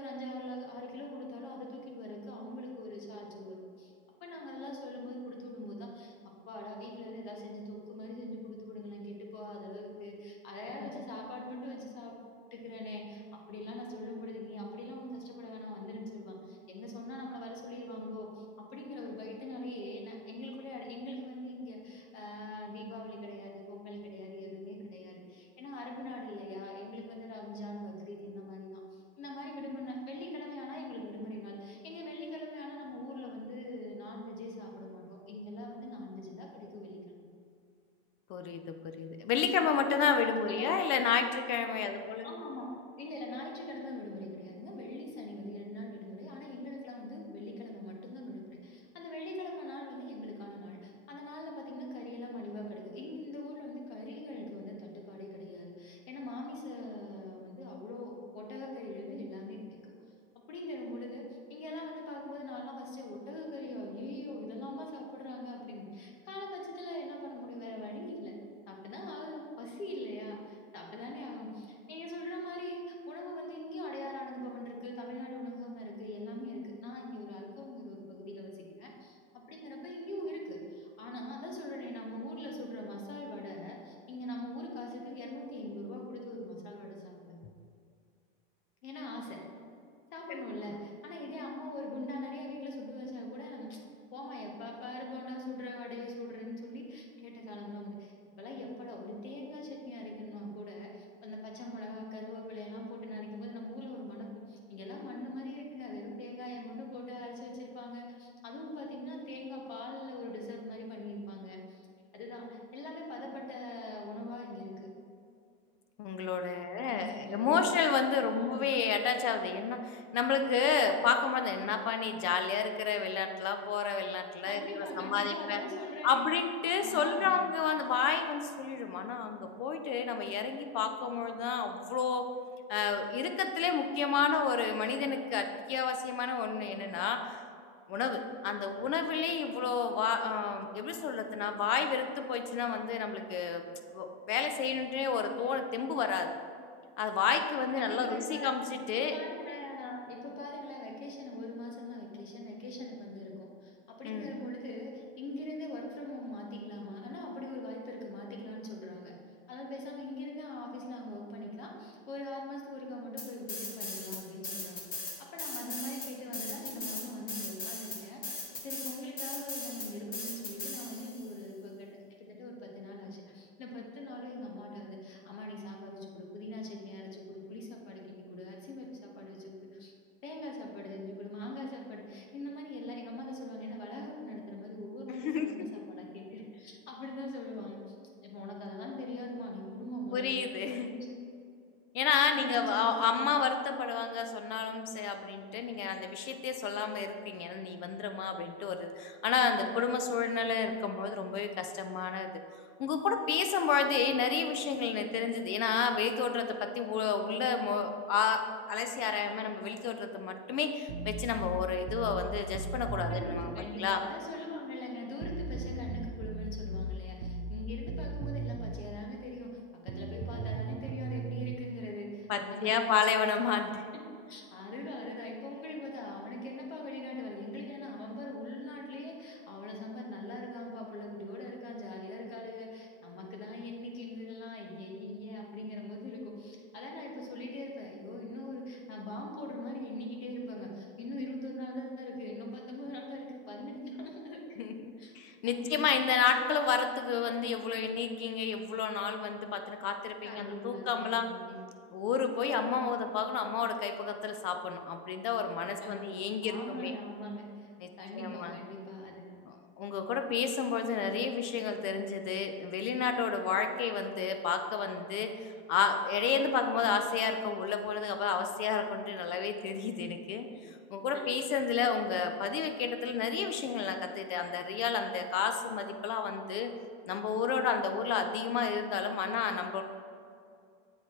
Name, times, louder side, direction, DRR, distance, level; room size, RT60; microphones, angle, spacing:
voice 1, 0.0-3.9 4.2-12.2 12.5-13.2 13.5-18.4 18.7-37.3 40.5-40.8 42.2-42.7 43.0-59.8 60.5-61.2 61.5-68.3 68.7-78.5 78.8-79.2 79.5-87.4 88.8-89.4 90.1-93.8 94.1-111.9 112.1-114.9 116.9-117.6 118.2-118.5 124.5-126.3 126.8-127.3 147.8-148.5 149.0-159.1 159.5-172.0 172.3-179.9 180.2-187.9 188.2-190.4 190.7-191.1 192.3-192.9 213.1-223.0 224.3-244.4 245.0-245.2 245.4-245.9 250.2-251.6 255.8-256.1 256.4-257.7 258.0-259.3 270.9-271.3, left 1 dB, 75° left, 0 dB, 1.3 m, -42 dB
voice 2, 38.3-42.3 90.3-90.4 116.0-125.6 126.0-132.3 132.7-137.4 137.9-143.6 143.9-146.3 147.0-149.2 154.1-154.3 185.1-185.5 190.1-190.9 191.9-202.3 202.8-213.5 213.8-214.0 222.3-223.9 244.6-251.3 251.9-256.9 257.8-257.9 258.2-258.6 259.5-265.3 265.7-270.5 270.9-276.7 277.1-279.8, left 6 dB, 50° left, 8 dB, 0.6 m, -31 dB
sound 1, 163.2-164.2 164.4-171.3, left 3 dB, 30° left, 1.1 m, -38 dB
sound 2, 210.9-213.5 215.2-218.8 219.9-221.5, right 3 dB, 85° right, 0.6 m, -37 dB
7.8 x 4.1 x 3.1 m, 2.3 s
supercardioid pair, 135°, 31 cm